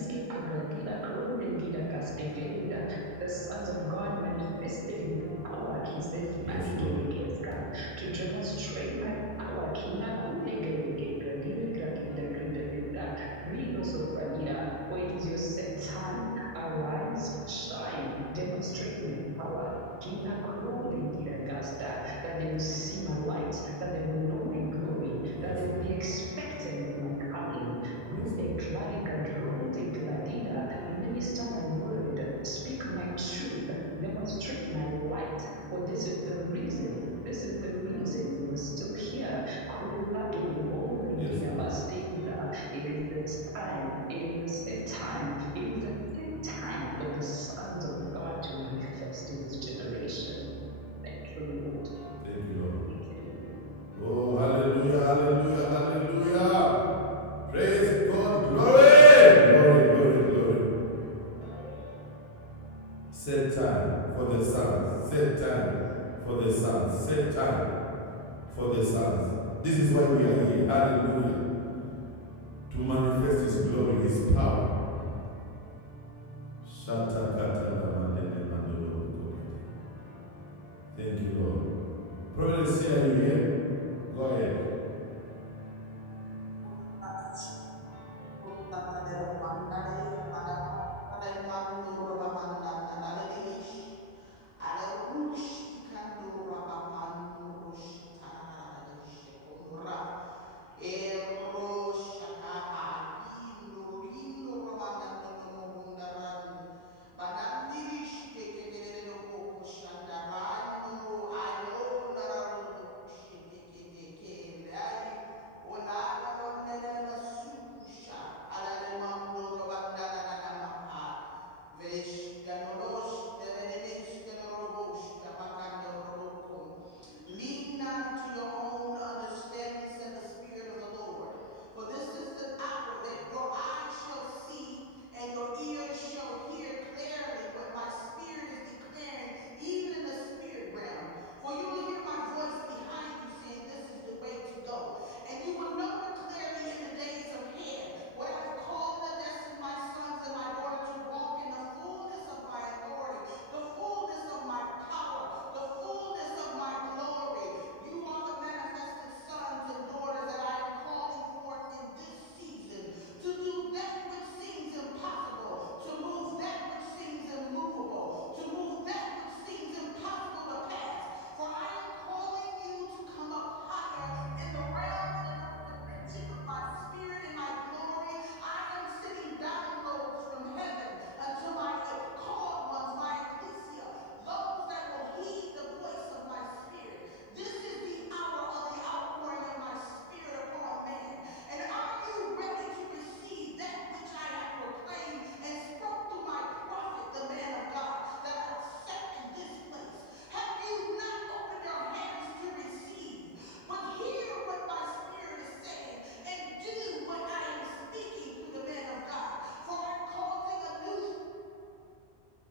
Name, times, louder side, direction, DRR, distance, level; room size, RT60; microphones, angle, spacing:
voice 1, 0.0-2.9 3.2-5.2 5.4-19.7 20.0-50.5 51.0-51.7 52.9-53.5, equal, 60° right, -5 dB, 0.7 m, -34 dB
voice 2, 2.3-2.9 3.3-3.6 4.7-5.6 6.4-7.0 7.3-8.2 8.5-8.8 9.1-9.7 10.3-10.5 10.8-10.9 11.4-11.5 12.1-12.4 12.7-14.4 14.9-15.0 15.8-16.2 16.5-16.8 17.4-17.5 19.1-19.2 19.6-20.0 21.8-22.2 23.0-24.0 24.9-25.0 25.3-26.9 27.9-28.3 29.2-31.1 31.4-31.6 32.3-32.7 33.3-33.4 33.8-34.2 34.5-34.6 35.4-35.9 36.3-37.1 37.5-38.2 39.6-39.7 40.4-42.5 44.7-45.1 46.2-47.6 48.7-48.8 49.6-50.0 50.6-50.9 51.5-52.9 53.1-60.6 60.9-61.9 62.6-65.7 66.1-67.7 68.2-69.3 69.6-71.4 72.7-75.1 75.6-75.7 76.3-80.3 80.8-84.6 84.9-88.7 89.0-89.1 89.5-91.1 174.0-174.9 175.9-176.7, left 1 dB, 75° left, -8 dB, 1.0 m, -28 dB
voice 3, 87.0-87.5 87.8-88.2 88.7-211.2, equal, 10° right, -12 dB, 0.7 m, -39 dB
2.2 x 2.0 x 3.6 m, 2.7 s
omnidirectional pair, 1.0 m